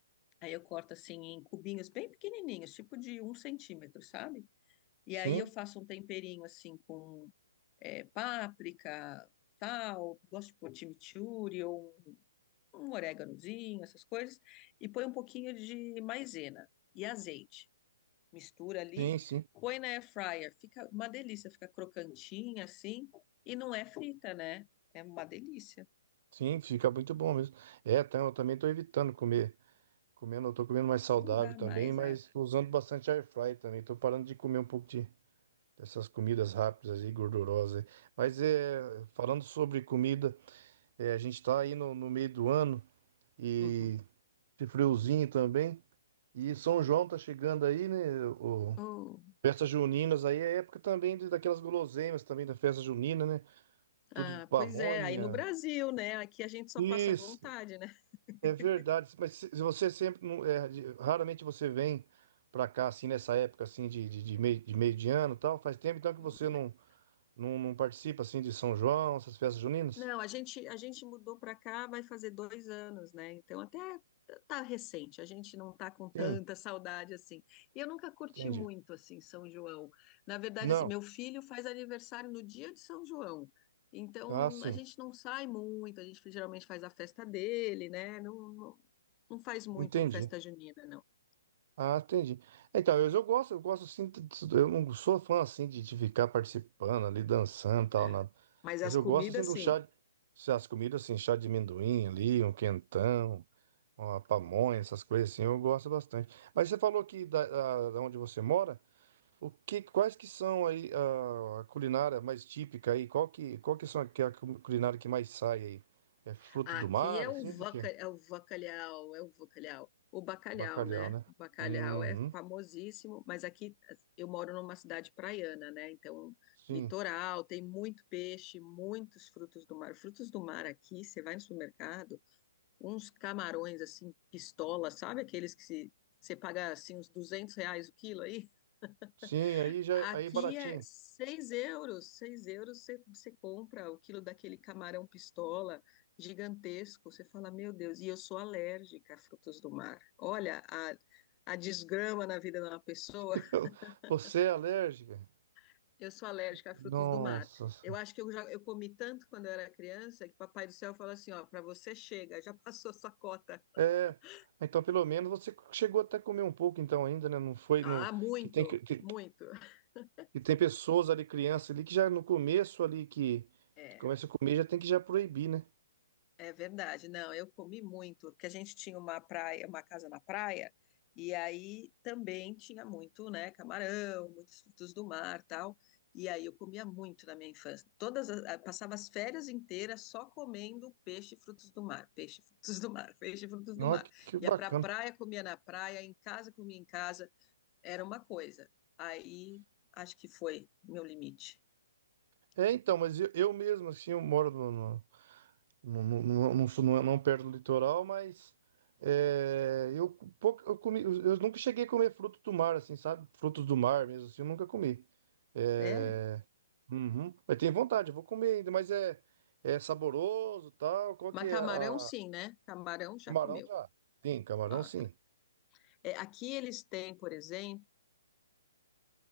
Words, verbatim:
Aí eu corto assim em cubinhos bem pequenininhos, tipo de um centímetro, sabe? E aí eu Sim. faço um temperinho assim com é, páprica, tal, gosto de pôr chimichurri ou um, um oréganozinho, essas coisas, e põe um pouquinho de maisena e azeite. Mistura ali, Sim, sim. põe na air fryer, fica uma delícia, fica crocantinha assim, e não é frita, né? É uma delícia. Sim, fica muito bom mesmo. É, então, eu também tô evitando comer. Comendo, eu tô comendo mais Não saudável dá também, mais, é. mas tô usando bastante air fry também. Tô parando de comer um pouco de, dessas comidas rápidas e gordurosas aí. Mas é, falando sobre comida, é, a gente tá aí no, no meio do ano Uhum. e de friozinho também. E São João tá chegando aí, né? O, Oh, festas juninas aí é época também de, daquelas guloseimas também da festa junina, né? Tudo de ah, pois é, aí no pamonha. Brasil, né? Aqui a gente só passa Isso, vontade, né? é verdade. Mas se se você sempre, não- é, de- raramente você vem pra cá assim nessa época assim de, de, de meio, de meio de ano e tal. Faz tempo então que você não, não, não participa assim de São João, essas festas juninas? Não, a gente, a gente mudou para cá, vai fazer dois anos, né? Então até tá recente, a gente não tá com Sim, tanta saudade assim. E eu nunca curti entendi. muito assim São João. Na verdade, assim, Não, meu filho faz aniversário no dia de São João. ah, Então a sim. gente não sai muito, a gente geralmente faz a festa dele, né? Não, não, não faz muito Entendi. festa junina, não. Ah, entendi. Então, eu, eu gosto, eu gosto assim, de- de- eu não sou fã assim de, de ficar participando ali, dançando e tal, É. nada. Mas Mas as eu gosto assim comidas, do sim. chá, se as comidas assim, chá de amendoim ali, um quentão, uma pamonha, essas coisas assim, eu gosto bastante. Mas você falou que da, a- da onde você mora, o que, quais que são aí a, a culinária mais típica aí? Qual que, qual que são que é a culinária que mais sai aí? É fruto do Aqui mar, é o assim, o que que vaca, é? é o bacalhau, é o bacalhau. O bacalhau, Bacalhau, né? né? O bacalhau é Uhum, famosíssimo, mas aqui eu moro numa cidade praiana, né? Então, sim, litoral, tem muito peixe, muitos frutos do mar. Frutos do mar aqui, você vai no supermercado, uns camarões assim, pistola, sabe? Aqueles que se, você paga assim uns duzentos reais o quilo aí? sim, aí já aí Aqui é baratinho. seis euros, seis euros você, você compra o quilo daquele camarão pistola gigantesco. Você fala, meu Deus, e eu sou alérgica a frutos do mar. Olha a, a desgrama na vida de uma pessoa. Você é alérgica? Eu sou alérgica a frutos do mar. Nossa, Eu acho que eu já eu comi tanto quando eu era criança que Papai do Céu falou assim, ó, para você chega, já passou sua cota. é. Então, pelo menos você chegou até a comer um pouco, então ainda, né? Não foi no Ah, que tem muito, que, muito. que tem pessoas ali, criança ali que já no começo ali que, que É. começa a comer já tem que já proibir, né? É verdade, não, eu comi muito, porque a gente tinha uma praia, uma casa na praia, e aí também tinha muito, né, camarão, muitos frutos do mar, tal, e aí eu comia muito na minha infância. Todas as, ah, passava as férias inteiras só comendo peixe e frutos do mar, peixe, e frutos do mar, peixe, e frutos do Nossa, mar. que, que Ia para a bacana. praia, comia na praia, em casa comia em casa, era uma coisa. Aí acho que foi meu limite. É, então, mas eu, eu mesmo, assim, eu moro no, no, no, no- no- não, sou- não, não perto do litoral, mas é, eu, pouco, eu, comi, eu, eu nunca cheguei a comer fruto do mar, assim, sabe? Frutos do mar mesmo, assim, eu nunca comi. É? É, uhum. Mas tenho vontade, eu vou comer ainda, mas é, é saboroso, tal. Qual que Mas é camarão a sim, né? Camarão já camarão comeu. já? Sim, camarão Ah, tá. sim. É, aqui eles têm, por exemplo,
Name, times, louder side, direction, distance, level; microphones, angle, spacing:
voice 1, 0.4-4.5 5.1-7.3 7.8-9.3 9.6-12.2 12.7-16.7 16.9-17.7 18.3-19.2 19.6-24.7 24.9-25.9 31.2-32.2 43.6-43.9 48.8-49.3 54.1-58.0 58.3-58.7 66.2-66.6 70.0-74.0 74.3-83.5 83.9-88.8 89.3-91.0 98.0-98.2 98.6-99.7 116.4-121.1 121.4-132.2 132.8-135.9 136.2-138.5 138.8-153.6 153.8-154.1 155.6-155.7 156.0-157.5 157.8-163.6 164.2-164.4 167.8-168.8 169.0-170.3 173.8-174.1 176.4-180.7 181.2-185.7 186.1-197.3 197.8-198.7 199.0-199.6 199.9-201.6 215.8-216.2 221.3-223.7 224.7-224.9 225.8-227.9, left 23 dB, 30° left, 5.8 m, -42 dB
voice 2, 19.0-19.4 26.3-29.5 30.2-35.1 35.8-40.7 41.0-42.8 43.4-44.0 44.6-45.8 46.3-48.8 49.4-53.4 54.2-55.4 56.8-57.3 58.4-62.0 62.5-66.7 67.4-70.0 76.1-76.4 78.4-78.6 80.6-80.9 84.3-84.8 89.8-90.3 91.8-98.3 98.9-99.8 100.4-103.4 104.0-108.8 109.4-115.8 116.3-117.8 120.8-121.2 121.6-122.3 126.7-126.9 139.2-140.8 153.5-155.2 156.9-157.7 163.8-164.2 164.6-168.1 168.6-169.0 170.3-173.5 174.0-175.6 193.8-194.0 194.3-194.8 202.6-205.0 205.3-205.4 205.8-208.5 209.0-215.0 215.5-216.4 216.9-219.2 219.6-222.1 223.3-223.9 224.2-225.1, right 12 dB, 50° right, 0.7 m, -32 dB
hypercardioid pair, 140°, 0 cm